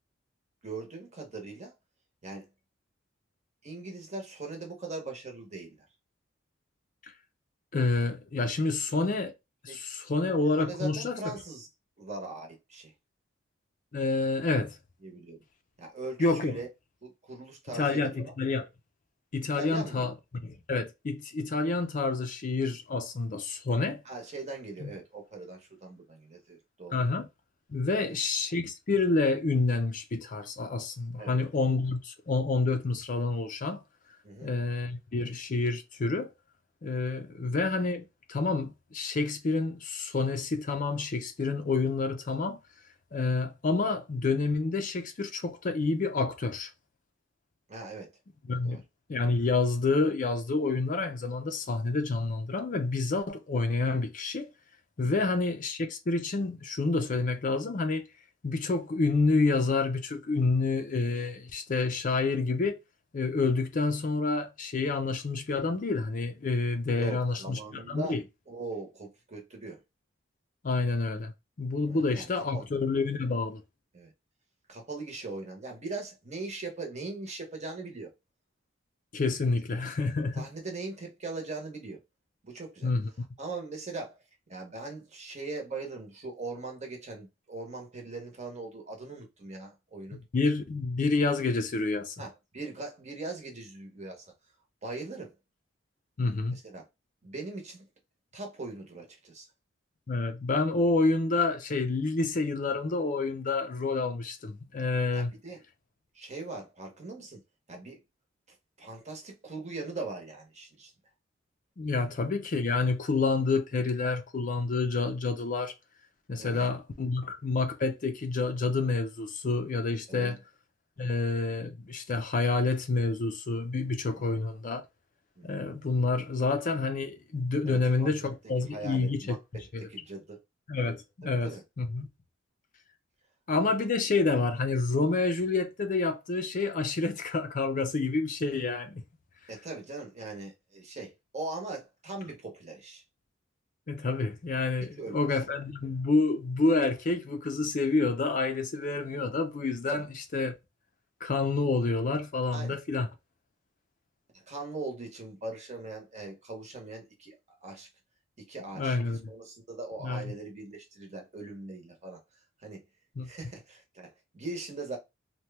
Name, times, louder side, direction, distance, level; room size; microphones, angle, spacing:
voice 1, 0.6-1.7 2.2-2.5 3.6-5.8 9.7-10.0 10.6-11.7 12.0-12.9 15.0-15.4 15.8-16.7 17.0-18.3 19.5-20.1 24.0-27.0 27.9-28.2 31.2-31.4 34.2-34.5 37.3-37.4 47.7-48.1 48.5-48.8 55.0-55.3 67.0-68.2 68.5-69.8 71.9-72.6 73.9-74.1 74.7-78.1 80.3-82.0 82.4-82.9 83.4-84.2 84.5-90.2 92.2-94.3 94.8-95.3 96.5-96.9 97.2-97.8 98.3-99.5 105.1-105.6 106.1-107.4 107.7-108.0 108.8-110.9 116.3-116.7 120.1-120.3 124.2-124.4 125.4-125.6 127.6-128.3 128.7-129.6 129.9-130.4 131.2-131.6 139.5-143.0 145.0-145.2 149.9-150.0 152.5-152.8 154.3-157.4 157.6-157.9 158.5-159.0 159.3-162.2 162.6-162.8 163.2-165.0, right 3 dB, 35° right, 0.9 m, -40 dB
voice 2, 7.7-9.3 9.6-11.3 13.9-14.8 16.2-16.6 17.7-18.7 19.3-20.1 20.4-24.0 24.8-24.9 26.9-27.3 27.7-33.8 34.4-36.3 36.8-42.6 43.1-46.7 48.5-48.8 49.1-54.5 55.0-58.0 58.4-62.8 63.1-68.2 70.6-71.3 71.6-73.6 79.1-80.5 82.8-83.1 90.3-92.2 96.2-96.6 100.1-105.3 111.8-115.7 116.3-120.4 121.0-124.8 125.4-129.4 129.7-129.9 130.7-131.5 131.8-132.1 133.5-139.0 143.9-150.5 151.2-153.1 158.8-159.3 160.0-160.3 163.2-163.3, left 3 dB, 45° left, 0.5 m, -28 dB
2.9 x 2.2 x 3.3 m
head